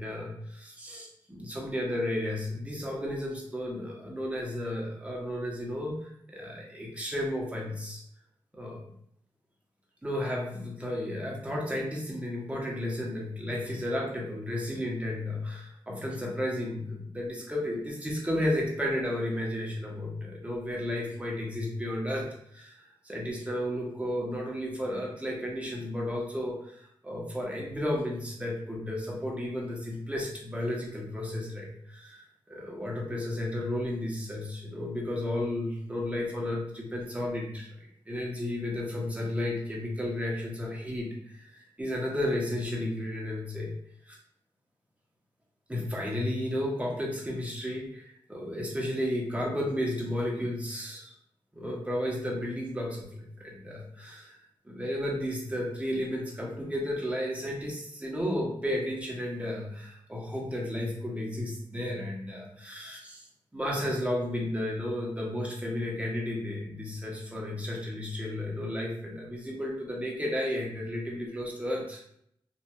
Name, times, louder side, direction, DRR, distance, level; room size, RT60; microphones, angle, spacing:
voice 1, 0.0-8.0 8.5-8.8 10.0-43.7 44.1-44.2 45.7-51.1 51.5-54.4 54.6-63.3 63.5-72.2, left 1 dB, 15° right, -2 dB, 0.9 m, -33 dB
2.6 x 2.4 x 2.3 m, 0.70 s
cardioid pair, 50°, 9 cm